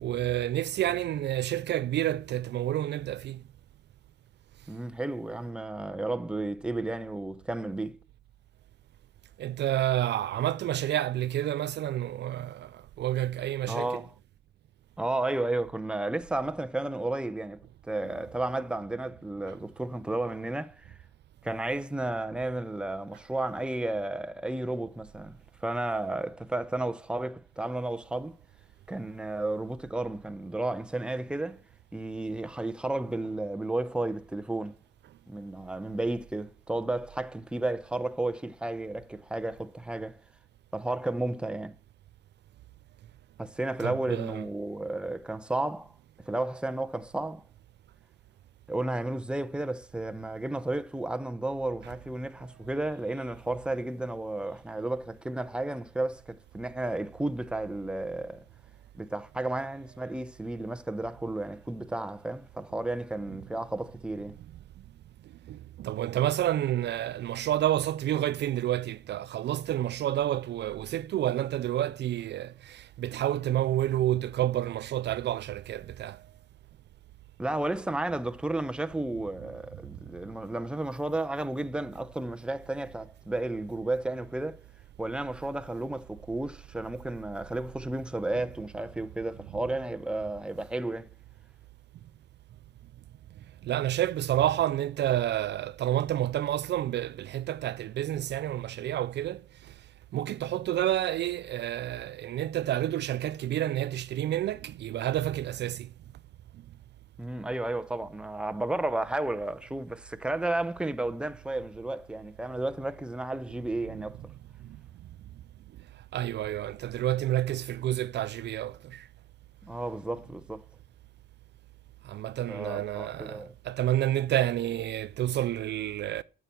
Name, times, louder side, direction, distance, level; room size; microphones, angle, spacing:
voice 1, 0.0-3.4 9.4-14.0 43.8-44.4 65.5-76.2 93.6-99.7 100.1-105.9 114.6-114.8 116.1-119.1 122.0-126.2, right 13 dB, 60° right, 0.4 m, -29 dB
voice 2, 4.7-8.0 13.7-14.1 15.0-20.9 21.4-25.3 25.6-28.4 28.9-31.6 31.9-34.7 35.3-40.2 40.7-41.7 43.4-45.9 46.2-47.4 48.7-58.4 59.0-64.4 77.4-84.6 85.0-91.1 107.2-114.2 119.6-120.6 122.5-123.5, right 2 dB, 5° right, 0.7 m, -32 dB
8.9 x 7.0 x 7.6 m
cardioid pair, 90°, 20 cm